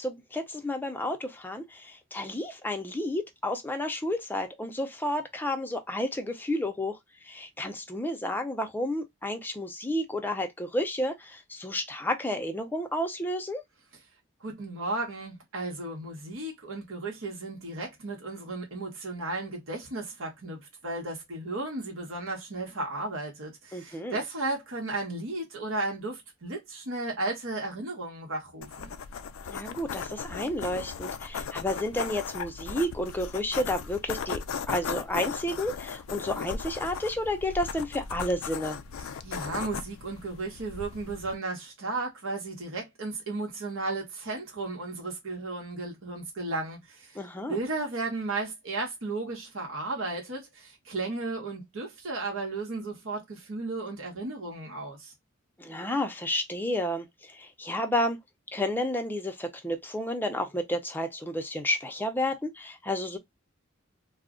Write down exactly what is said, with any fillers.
So letztes Mal beim Autofahren, da lief ein Lied aus meiner Schulzeit und sofort kamen so alte Gefühle hoch. Kannst du mir sagen, warum eigentlich Musik oder halt Gerüche so starke Erinnerungen auslösen? Guten Morgen. Also Musik und Gerüche sind direkt mit unserem emotionalen Gedächtnis verknüpft, weil das Gehirn sie besonders schnell verarbeitet. Mhm. Deshalb können ein Lied oder ein Duft blitzschnell alte Erinnerungen wachrufen. Ja gut, das ist einleuchtend. Aber sind denn jetzt Musik und Gerüche da wirklich die also einzigen und so einzigartig oder gilt das denn für alle Sinne? Ja, Musik und Gerüche wirken besonders stark, weil sie direkt ins emotionale Zentrum unseres Gehirn, Gehirns gelangen. Aha. Bilder werden meist erst logisch verarbeitet, Klänge und Düfte aber lösen sofort Gefühle und Erinnerungen aus. Ah, verstehe. Ja, aber können denn diese Verknüpfungen dann auch mit der Zeit so ein bisschen schwächer werden? Also so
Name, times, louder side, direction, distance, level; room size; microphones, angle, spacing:
voice 1, 0.0-7.0 7.2-13.6 23.7-24.2 29.5-38.8 47.1-47.6 55.6-58.2 58.5-63.2, left 1 dB, 10° left, 0.5 m, -31 dB
voice 2, 14.4-28.9 39.2-47.1 47.5-55.1, right 2 dB, 70° right, 1.0 m, -34 dB
sound 1, 28.6-41.3, left 6 dB, 80° left, 0.4 m, -37 dB
2.3 x 2.1 x 3.6 m
head